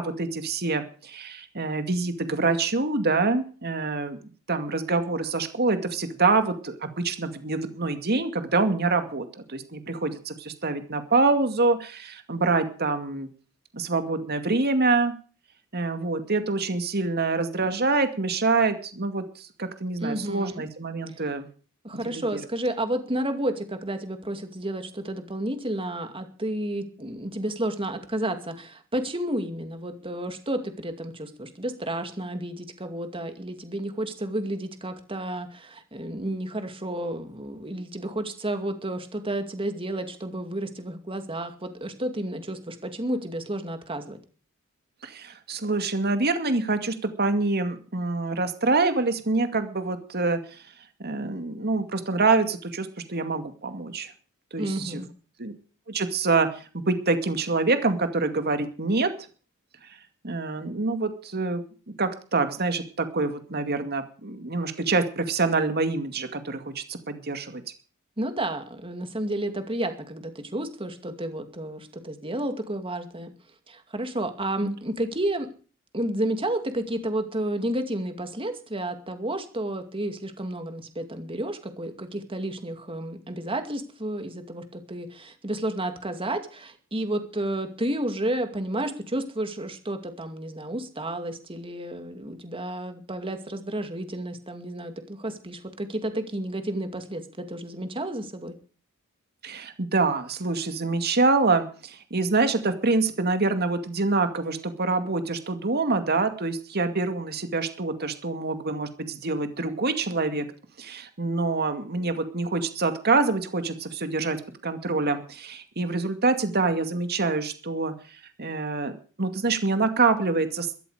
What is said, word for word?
вот эти все э, визиты к врачу, да, э, там разговоры со школой, это всегда вот обычно в дневной день, когда у меня работа. То есть мне приходится все ставить на паузу, брать там свободное время. Э, вот. И это очень сильно раздражает, мешает. Ну вот как-то, не знаю, сложно Мгм. эти моменты Хорошо, делегировать. скажи, а вот на работе, когда тебя просят сделать что-то дополнительно, а ты, м, тебе сложно отказаться, почему именно? Вот э, что ты при этом чувствуешь? Тебе страшно обидеть кого-то, или тебе не хочется выглядеть как-то э, нехорошо, в- или тебе хочется вот э, что-то от тебя сделать, чтобы вырасти в их глазах? Вот э, что ты именно чувствуешь? Почему тебе сложно отказывать? Слушай, наверное, не хочу, чтобы они м, расстраивались. Мне как бы вот, э, э, ну, просто нравится то чувство, что я могу помочь. То есть Мгм. в- э, хочется быть таким человеком, который говорит нет. Э, ну вот э, как-то так, знаешь, это такой вот, наверное, немножко часть профессионального имиджа, который хочется поддерживать. Ну да, э, на самом деле это приятно, когда ты чувствуешь, что ты вот э, что-то сделал такое важное. Хорошо, а м, какие м, замечала ты какие-то вот э, негативные последствия от того, что ты слишком много на себя там берешь, какой, каких-то лишних эм, обязательств э, из-за того, что ты тебе сложно отказать, и вот э, ты уже понимаешь, что чувствуешь что-то там, не знаю, усталость или у тебя появляется раздражительность, там, не знаю, ты плохо спишь, вот какие-то такие негативные последствия ты уже замечала за собой? Да, слушай, замечала. И знаешь, это, в принципе, наверное, вот одинаково, что по работе, что дома, да. То есть я беру на себя что-то, что мог бы, может быть, сделать другой человек, но мне вот не хочется отказывать, хочется все держать под контролем. И в результате, да, я замечаю, что, э, ну, ты знаешь, у меня накапливается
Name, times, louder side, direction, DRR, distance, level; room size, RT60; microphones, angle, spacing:
voice 1, 0.0-4.2 4.5-13.3 13.7-15.1 15.7-21.5 22.1-22.4 45.0-50.6 51.0-54.1 54.5-55.1 55.4-55.5 55.9-59.1 60.2-67.6 74.6-74.8 99.4-110.5 110.8-117.9 118.4-118.9 119.2-120.8, right 3 dB, 50° right, 8 dB, 2.3 m, -26 dB
voice 2, 20.0-20.6 21.8-44.2 54.6-55.1 68.2-73.3 73.7-75.5 75.9-98.6, right 1 dB, 25° right, 7 dB, 2.4 m, -31 dB
16.5 x 13.5 x 5.0 m, 0.39 s
head